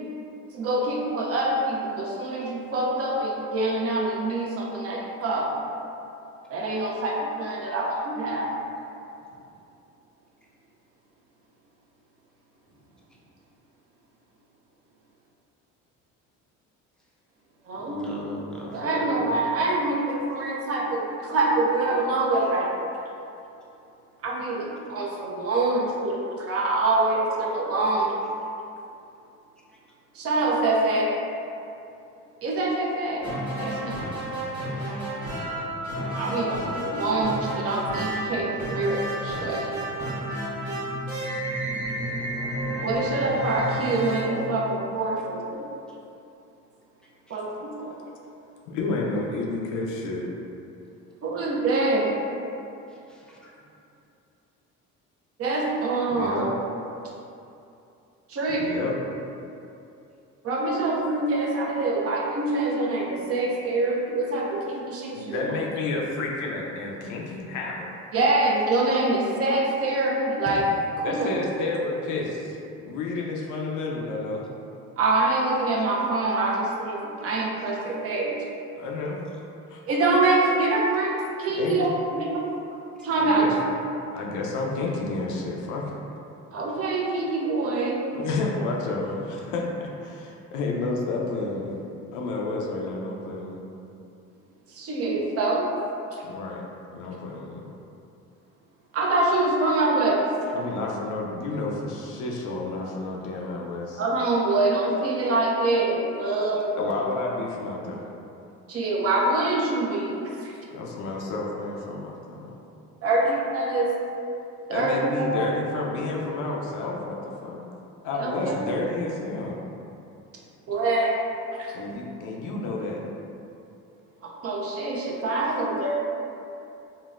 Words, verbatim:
to go keep it for other people. But as soon as you fucked up and gambling out when you need something, now you call. That ain't no type of parent that I want to have. No, no, no. I don't know. I ain't really the friend type of type of girl. No way, right? I be on some lonely shit. I always feel alone. Shout out to that fact. Is that that fact? I be on long shit off these cake real shit. Well, they should have probably killed when you fucking boyfriend. You ain't no easy case shit. Who is that? That's um Trick. Yep. Bro, bitch, I'm freaking ass out of there. Like, you changed your name to sex therapy. What type of kinky shit you That make me a freaking and kinky habit. Yeah, your name is sex therapy. Like, that says therapist. Read it is fundamental, though. I ain't looking at my phone. I just, I ain't pressed the page. I know. It don't make you get a freak kinky. Time out. I guess I'm kinky and shit. Fuck it. Okay, kinky boy. Watch out. Hey, no, stop playing with me. I'm at West right now. Don't play with me. Shit, so? Right. Don't play with me. I thought she was from out West. I'm not from no, you know for shit sure I'm not from no damn out West. Hold on, boy. Don't feel it like that. Uh, why would I be from out there? Shit, why wouldn't you be? I'm from out South. I'm from out there. Dirty because... That make me dirty from being from out South. What the fuck? Out West dirty as hell. What? And you, and you know that. Oh shit, shit, I know that.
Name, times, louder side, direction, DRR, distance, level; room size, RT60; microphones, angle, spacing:
voice 1, 0.5-5.5 6.5-8.5 17.7-18.0 18.7-22.7 24.2-28.1 30.1-31.1 32.4-33.2 33.5-34.0 36.1-39.7 42.8-45.7 47.3-47.9 51.2-52.1 55.4-56.5 58.3-58.6 60.4-65.4 68.1-70.6 71.1-71.5 75.0-78.3 79.9-82.5 83.0-83.5 86.5-88.0 94.7-95.6 98.9-100.2 104.0-106.7 108.7-110.5 113.0-113.9 114.7-115.5 118.1-118.7 120.7-121.1 121.6-121.7 124.2-125.9, right 2 dB, 50° right, -3 dB, 0.6 m, -25 dB
voice 2, 17.8-19.2 43.5-44.2 47.3-47.4 52.9-53.5 113.2-113.3 125.1-125.2 125.4-125.6, left 1 dB, 5° left, -5 dB, 0.5 m, -40 dB
sound 1, 33.2-45.1, equal, 75° right, 1.3 m, -31 dB
voice 3, 48.7-50.3 56.1-56.5 58.5-58.9 64.4-64.6 65.1-67.9 68.4-68.5 71.0-74.4 78.8-79.2 79.7-79.8 80.2-80.4 81.6-81.9 83.2-83.5 84.1-86.0 86.7-86.8 88.1-91.8 92.1-93.6 96.2-96.6 96.9-97.6 100.5-104.0 106.8-108.1 110.7-112.5 114.7-117.7 118.0-119.6 121.7-123.0, left 3 dB, 75° left, -1 dB, 0.5 m, -30 dB
3.7 x 2.1 x 2.4 m, 2.7 s
cardioid pair, 95°, 31 cm